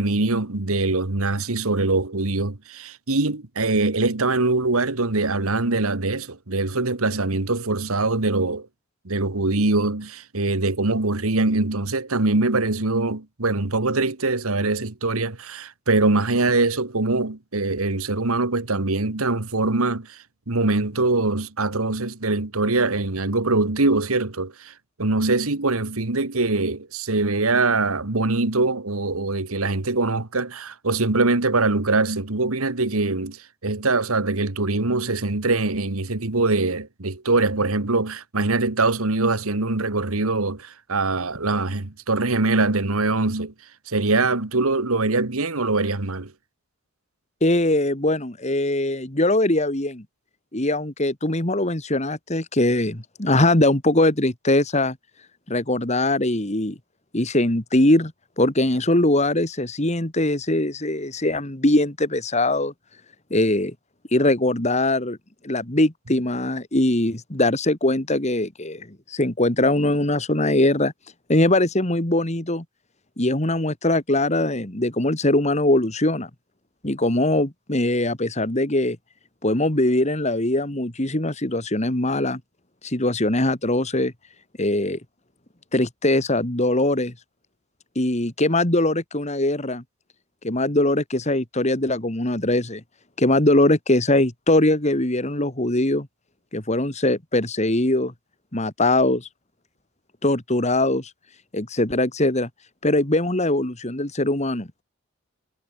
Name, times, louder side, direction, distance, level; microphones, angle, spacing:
voice 1, 0.0-8.7 9.1-20.2 20.5-24.7 25.0-43.5 43.9-46.3, right 3 dB, 80° right, 1.8 m, -23 dB
voice 2, 47.4-50.0 50.5-55.0 55.5-56.8 57.1-62.7 63.3-63.7 64.1-65.2 65.4-70.9 71.3-72.6 73.2-76.3 76.8-79.0 79.4-82.4 82.8-84.1 84.6-85.0 85.7-87.1 88.0-89.8 90.4-92.8 93.2-96.1 96.5-98.1 98.5-99.3 100.2-101.1 101.5-102.5 102.8-104.7, left 1 dB, 30° left, 2.3 m, -21 dB
head